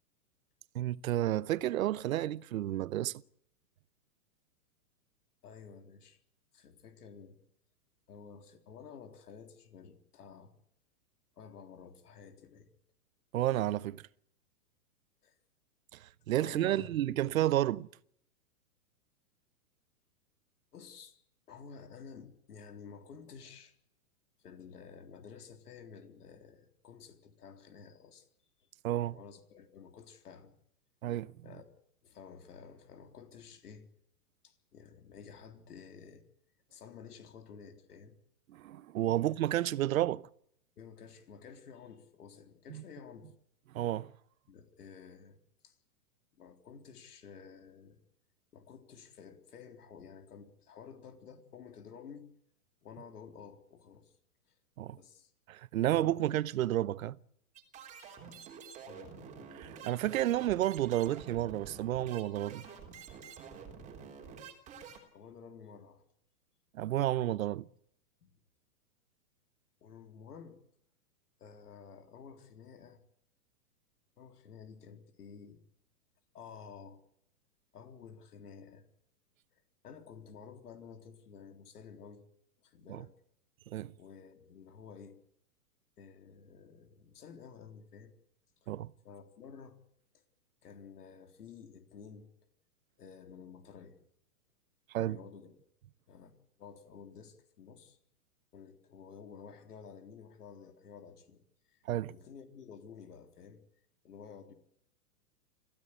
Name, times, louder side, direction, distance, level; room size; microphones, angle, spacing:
voice 1, 0.7-3.1 13.3-14.0 16.0-17.9 28.8-29.2 31.0-31.3 38.5-40.2 42.7-42.8 43.7-44.1 54.8-55.0 55.5-57.2 59.5-62.6 66.7-67.6 82.9-83.0 83.7-83.9 88.7-88.9 94.9-95.2 101.9-102.1, right 13 dB, 60° right, 0.9 m, -31 dB
voice 2, 5.4-6.2 6.5-7.4 8.1-10.5 11.4-12.7 15.2-15.4 16.4-17.4 20.7-21.2 21.5-23.8 24.4-28.3 28.6-28.7 29.1-30.5 31.4-31.7 32.0-33.9 34.4-36.3 36.7-38.2 39.1-39.2 40.8-43.3 44.5-45.8 46.4-48.0 48.5-52.3 52.8-54.1 54.9-55.3 55.8-56.3 58.8-59.2 65.1-66.0 68.2-68.3 69.8-70.6 71.4-73.0 74.2-75.6 76.3-77.0 77.7-78.8 79.5-82.2 82.6-83.1 84.0-85.2 86.0-88.1 89.0-89.8 90.1-90.2 90.6-92.3 93.0-94.0 95.1-95.5 96.1-96.3 96.6-98.0 98.5-101.4 101.7-103.6 104.0-104.5, left 6 dB, 85° left, 3.7 m, -52 dB
sound 1, 57.5-65.0, right 6 dB, 15° right, 3.5 m, -49 dB
26.0 x 16.0 x 8.3 m
hypercardioid pair, 165°, 45 cm